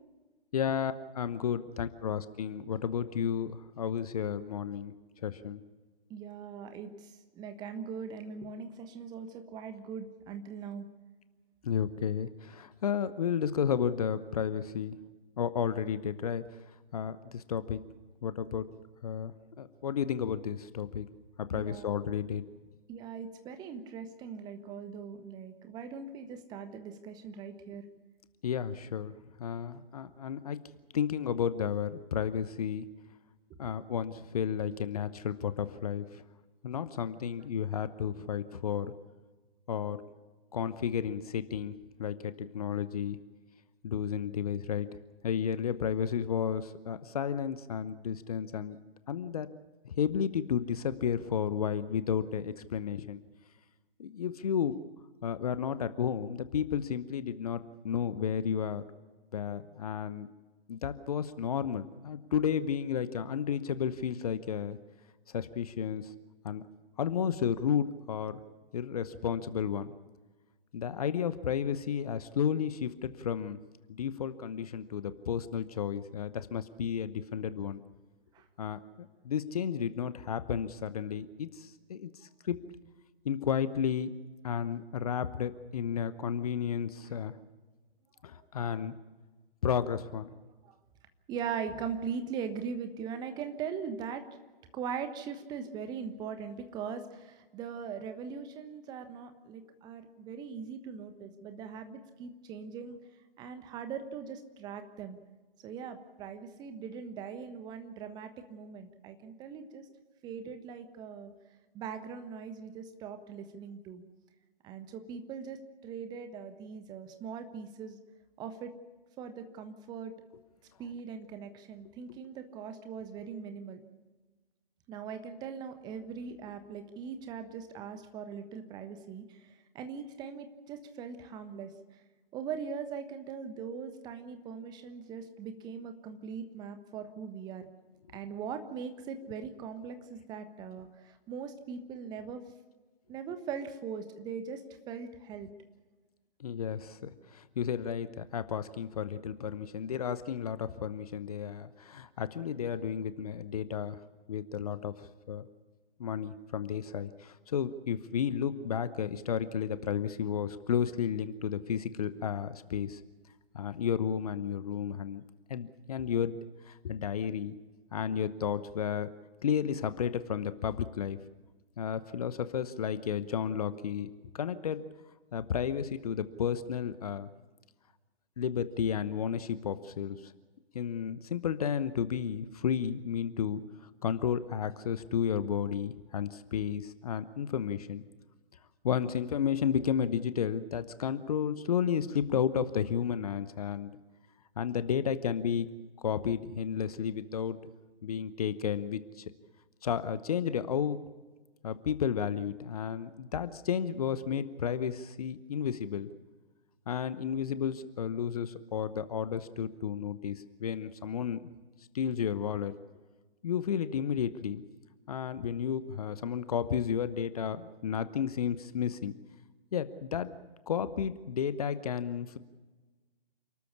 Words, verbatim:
Yeah, I'm good. Thanks for asking. What about you? How is your morning session? Yeah, it's like I'm good, and my morning session is also quite good until now. You okay? Uh, we'll discuss about the privacy. Al- already did, right? Uh, this topic. What about? Uh, uh, what do you think about this topic? Uh, privacy Yeah, already did. yeah, it's very interesting. Like, although, like, why don't we just start the discussion right here? Yeah, sure. Uh, uh, and I keep thinking about our privacy uh, once felt like a natural part of life, not something you had to fight for or configure in setting like a technology does in device, right? Uh, earlier, privacy was uh, silence and distance and, and that ability to disappear for a while without a explanation. If you uh, were not at home, the people simply did not know where you are, where, and that was normal. Uh, today, being like uh, unreachable feels like a suspicious and almost a rude or irresponsible one. The idea of privacy has slowly shifted from default condition to the personal choice. Uh, that must be a defended one. Uh, this change did not happen suddenly. It's it's script in quietly and wrapped in a convenience uh, and progress one. Yeah, I completely agree with you, and I can tell that quiet shift is very important because the revolutions are not like are very easy to notice, but the habits keep changing and harder to just track them. So yeah, privacy didn't die in one dramatic moment. I can tell it just faded like a background noise we just stopped listening to, and so people just traded uh, these uh, small pieces of it for the comfort, speed, and connection, thinking the cost was very minimal. Now I can tell now every app, like each app just asked for a little privacy, and each time it just felt harmless. Over years, I can tell those tiny permissions just became a complete map for who we are. And what makes it very complex is that uh, most people never f- never felt forced, they just felt helped. Yes, you said right. The app asking for little permission. They're asking a lot of permission. They are actually they are doing with ma- data with a lot of uh, money from their side. So if we look back uh, historically, the privacy was closely linked to the physical uh, space, uh, your room and your room and and, and your diary and your thoughts were clearly separated from the public life. Uh, philosophers like uh, John Locke connected uh, privacy to the personal uh, liberty and ownership of selves. In simple terms, to be free mean to control access to your body and space and information. Once information became a digital, that's control slowly slipped out of the human hands, and and the data can be copied endlessly without being taken, which cha- uh, changed how uh, people value it. And that change was made privacy invisible, and invisible uh, losers or the orders to, to notice. When someone steals your wallet, you feel it immediately, and when you uh, someone copies your data, nothing seems missing, yet that copied data can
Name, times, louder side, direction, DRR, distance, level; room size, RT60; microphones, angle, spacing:
voice 1, 0.5-4.9 5.2-5.6 11.6-15.0 15.4-16.4 16.9-17.8 18.2-18.7 19.0-21.1 21.4-22.4 28.4-29.1 29.4-30.6 30.9-32.9 33.6-36.2 36.6-38.9 39.7-40.0 40.5-41.7 42.0-43.2 43.8-44.9 45.2-48.8 49.1-49.5 49.8-53.2 54.0-54.7 55.2-58.8 59.3-60.3 60.7-64.8 65.3-66.1 66.4-66.6 67.0-68.4 68.7-69.9 70.7-73.6 73.9-77.8 78.6-82.1 82.4-82.6 83.2-84.1 84.4-87.3 88.2-89.0 89.6-90.3 146.4-154.0 154.3-155.0 155.3-155.5 156.0-163.0 163.5-165.2 165.5-166.4 166.7-167.5 167.9-169.1 169.4-171.2 171.8-174.1 174.3-174.9 175.3-177.3 178.4-180.3 180.7-183.6 184.0-188.0 188.8-193.9 194.6-195.7 196.0-197.6 198.0-199.2 199.8-201.0 201.6-206.1 206.9-211.5 211.9-212.7 213.4-214.6 215.1-219.1 219.7-220.3 220.7-222.4, left 8 dB, 40° left, 14 dB, 1.0 m, -32 dB
voice 2, 6.1-10.9 21.5-21.9 22.9-27.9 78.3-78.4 88.4-88.5 90.6-90.7 91.3-94.2 94.7-103.0 103.4-105.2 105.6-109.9 110.2-111.3 111.7-114.0 114.6-118.0 118.4-118.7 119.2-120.1 120.8-123.8 124.9-131.7 132.3-137.7 138.1-142.4 143.1-145.5, right 6 dB, 15° right, 9 dB, 1.2 m, -40 dB
28.5 x 13.0 x 8.4 m, 1.3 s
figure-of-eight pair, 130°, 29 cm